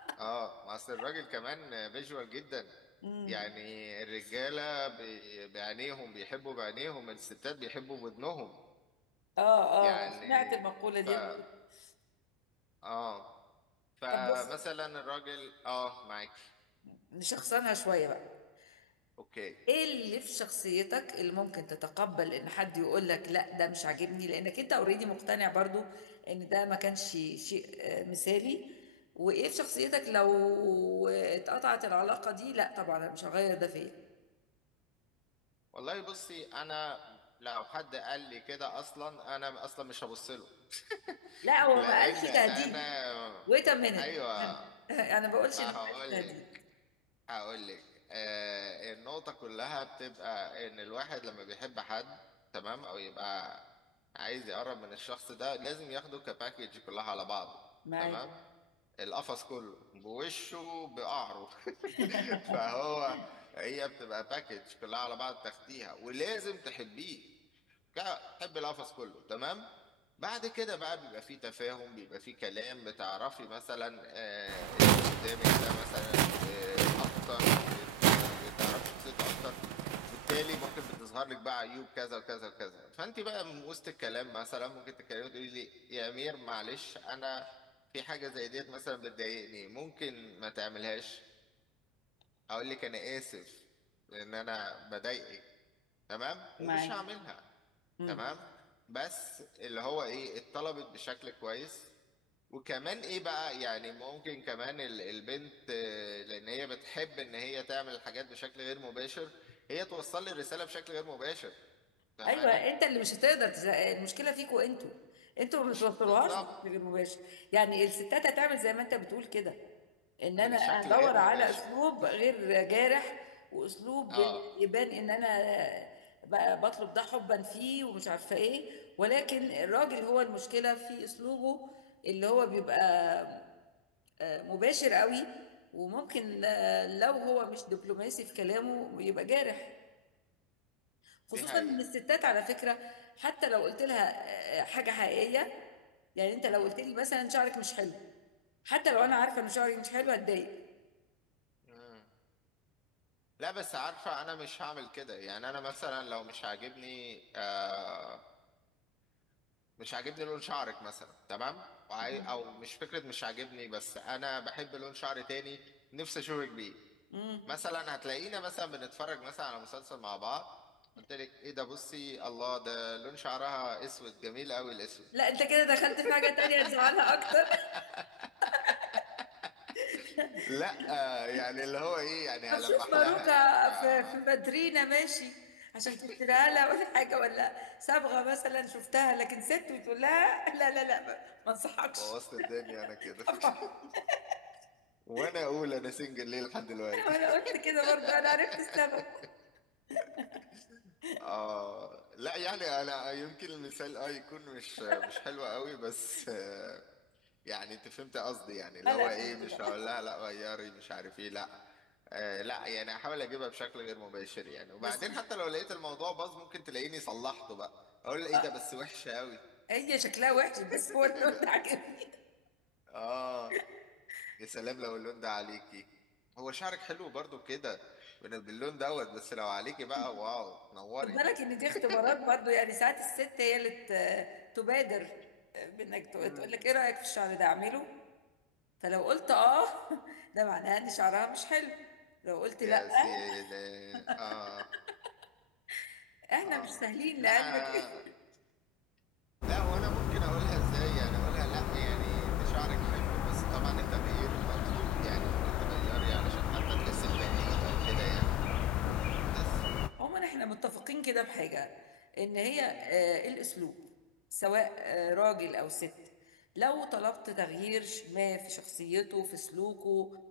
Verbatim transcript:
اه، ما اصل الراجل كمان فيجوال جدا. امم. يعني الرجاله بي- بعينيهم بيحبوا بعينيهم، الستات بيحبوا بودنهم. اه اه، يعني سمعت المقولة ف دي قبل كده. اه طب بص، فمثلا الراجل اه معاكي. نشخصنها شوية بقى. اوكي. ايه اللي في شخصيتك اللي ممكن تتقبل ان حد يقول لك لا ده مش عاجبني، لانك انت اوريدي مقتنع برضو ان ده ما كانش شيء آه، مثالي. وايه في شخصيتك لو اتقطعت العلاقة دي، لا طبعا انا مش هغير ده فيا. والله بصي، انا لو حد قال لي كده اصلا انا اصلا مش هبص له. لا هو ما قالش لان تهديد. انا ويت ا مينيت، ايوه، انا ما بقولش ان ما قالش هقول لك تهديد. هقول لك آه النقطة كلها بتبقى إن الواحد لما بيحب حد، تمام، أو يبقى عايز يقرب من الشخص ده، لازم ياخده كباكيج كلها على بعضه. تمام. معاك. القفص كله بوشه بقعره. فهو هي بتبقى باكيج كلها على بعض تاخديها، ولازم تحبيه. ك- تحب القفص كله، تمام. بعد كده بقى بيبقى فيه تفاهم، بيبقى فيه كلام، بتعرفي مثلا آه، اللي قدامك ده مثلا آه، اكتر، بت- بتعرفي شخصيته اكتر. بالتالي ممكن بتظهر لك بقى عيوب كذا وكذا وكذا، فانت بقى من وسط الكلام مثلا ممكن تتكلمي تقولي لي يا امير معلش، انا في حاجه زي ديت مثلا بتضايقني، ممكن ما تعملهاش. اقول لك انا اسف ان انا بضايقك، تمام، ومش معاك. هعملها. امم. تمام. بس اللي هو ايه، اتطلبت بشكل كويس. وكمان ايه بقى، يعني ممكن كمان ال- البنت آه، لان هي بتحب ان هي تعمل الحاجات بشكل غير مباشر، هي توصل لي الرسالة بشكل غير مباشر. ايوه، فاهماني؟ انت اللي مش هتقدر تز... المشكله فيكوا انتوا. انتوا ما بتوصلوهاش بالظبط. بشكل مباشر. يعني الستات هتعمل زي ما انت بتقول كده، ان انا بشكل غير ادور على مباشر. اسلوب غير جارح، واسلوب اه. يبان ان انا ب- بطلب ده حبا فيه ومش عارفه ايه. ولكن الراجل هو المشكله في اسلوبه، اللي هو بيبقى آه، مباشر قوي. وممكن آه، لو هو مش دبلوماسي في كلامه يبقى جارح. دي خصوصا ان حقيقة. الستات على فكره، حتى لو قلت لها آه، حاجه حقيقيه. يعني انت لو قلت مم. لي مثلا شعرك مش حلو، حتى لو انا مم. عارفه ان شعري مش حلو هتضايق. مم. لا بس عارفة، انا مش هعمل كده. يعني انا مثلا لو مش عاجبني آه مش عاجبني لون شعرك مثلا، تمام، وعاي... او مش فكرة مش عاجبني، بس انا بحب لون شعر تاني، نفسي اشوفك بيه. امم. مثلا هتلاقينا مثلا بنتفرج مثلا على مسلسل مع بعض، قلت لك ايه ده، بصي الله، ده لون شعرها اسود، جميل قوي الاسود. لا انت كده دخلت في حاجه تانية تزعلها اكتر. لا آه، يعني اللي هو ايه، يعني طب شوف هلمح لها يعني باروكه في في ما. مدرينا ماشي عشان تشتريها لها ولا حاجه، ولا صبغه مثلا شفتها، لكن ست وتقول لها لا لا لا، ما ما انصحكش. بوظت الدنيا انا كده. طبعا. وانا اقول انا سنجل ليه لحد دلوقتي. وانا قلت كده برضه، انا عرفت السبب. آه لا، يعني انا يمكن المثال اه يكون مش مش حلو قوي، بس آه يعني انت فهمت قصدي، يعني اللي لا هو لا، ايه، فهمت مش هقول لها لا غيري مش عارف ايه، لا. آه لا، يعني احاول اجيبها بشكل غير مباشر يعني. بس وبعدين حتى لو لقيت الموضوع باظ ممكن تلاقيني صلحته بقى، اقول ايه ده بس وحشة قوي. هي شكلها وحش بس هو اللون ده عاجبني. اه. يا سلام لو اللون ده عليكي، هو شعرك حلو برضو كده بال- باللون دوت، بس لو عليكي بقى واو خد تنوري. بالك ان دي اختبارات برضو، يعني ساعات الست هي اللي ت- تبادر بانك ت- تقول لك ايه رايك في الشعر ده اعمله. فلو قلت اه ده معناه ان شعرها مش حلو. لو قلت لا، يا سيدي. اه. احنا مش اه. سهلين لعلمك. لا لا، وانا ممكن اقولها ازاي، يعني اقولها لا يعني انت شعرك حلو، بس طبعا التغيير مطلوب، يعني ممكن تغيري علشان حتى تحسي بتغيير او كده يعني. بس. عموما احنا متفقين كده بحاجة، ان هي مم. آه، الاسلوب، سواء آه، راجل او ست، لو طلبت تغيير ما في شخصيته في سلوكه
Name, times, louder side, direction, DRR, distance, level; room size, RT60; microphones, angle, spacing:
voice 1, 0.2-2.7 3.2-8.6 9.8-10.6 11.1-11.4 12.8-13.2 14.0-16.5 19.3-19.5 35.7-41.0 41.3-43.5 44.0-44.7 45.6-46.3 47.3-52.2 52.5-53.6 54.1-57.5 58.0-58.3 59.0-67.3 67.9-69.7 70.2-79.8 80.1-84.8 85.1-87.5 87.9-91.2 92.5-93.6 94.1-95.4 96.1-97.4 98.1-98.4 98.9-101.9 102.5-111.5 112.2-112.6 115.7-116.4 120.4-121.6 124.1-124.4 141.3-141.8 146.5-146.8 149.0-149.2 151.7-152.0 153.4-158.2 159.8-161.6 161.9-165.6 165.9-166.7 167.5-170.5 171.1-175.1 176.4-177.6 178.2-178.3 179.9-184.1 185.8-186.4 192.0-193.5 195.1-197.5 197.8-198.8 200.5-200.8 201.2-206.8 207.4-217.7 218.0-219.4 221.1-221.4 222.9-223.6 224.4-225.8 226.4-231.2 231.9-232.0 236.2-236.7 242.6-244.6 246.4-246.8 247.2-248.0 249.4-258.2 259.3-259.7 262.7-263.0, left 5 dB, 25° left, 6 dB, 1.6 m, -42 dB
voice 2, 3.0-3.4 9.4-10.0 10.2-11.2 14.1-14.3 16.8-18.2 19.7-28.6 29.2-33.9 41.4-42.8 43.5-44.0 44.4-44.5 44.9-45.8 46.1-46.4 57.9-58.2 62.0-62.6 63.1-63.2 96.6-96.9 98.0-98.2 112.2-114.9 115.4-116.3 116.6-119.5 120.2-123.1 123.5-125.9 126.2-131.6 132.0-133.4 134.2-135.3 135.7-139.7 141.3-145.5 146.2-148.0 148.7-150.5 162.1-162.2 167.1-167.4 175.1-177.6 178.4-178.8 179.8-180.9 181.3-181.4 182.5-191.2 191.5-192.1 192.4-192.5 193.0-193.6 193.9-194.2 195.2-195.3 196.9-198.5 198.8-199.0 199.9-200.4 201.0-201.2 204.9-205.1 206.1-206.2 208.8-209.1 214.8-214.9 218.3-218.5 219.7-222.1 223.5-223.6 224.1-224.4 230.0-230.1 231.0-234.3 234.5-235.1 235.5-237.9 238.8-241.8 242.2-243.4 243.9-244.4 245.7-246.0 246.3-247.8 258.8-259.2 260.0-261.7 262.2-263.7 264.4-265.9 266.6-270.1, left 9 dB, 75° left, 13 dB, 1.0 m, -31 dB
sound 1, 74.5-81.0, right 10 dB, 65° right, 1.2 m, -31 dB
sound 2, 249.4-259.9, left 12 dB, 45° left, 0.8 m, -32 dB
27.5 x 26.5 x 5.3 m, 1.1 s
figure-of-eight pair, 70°, 2 cm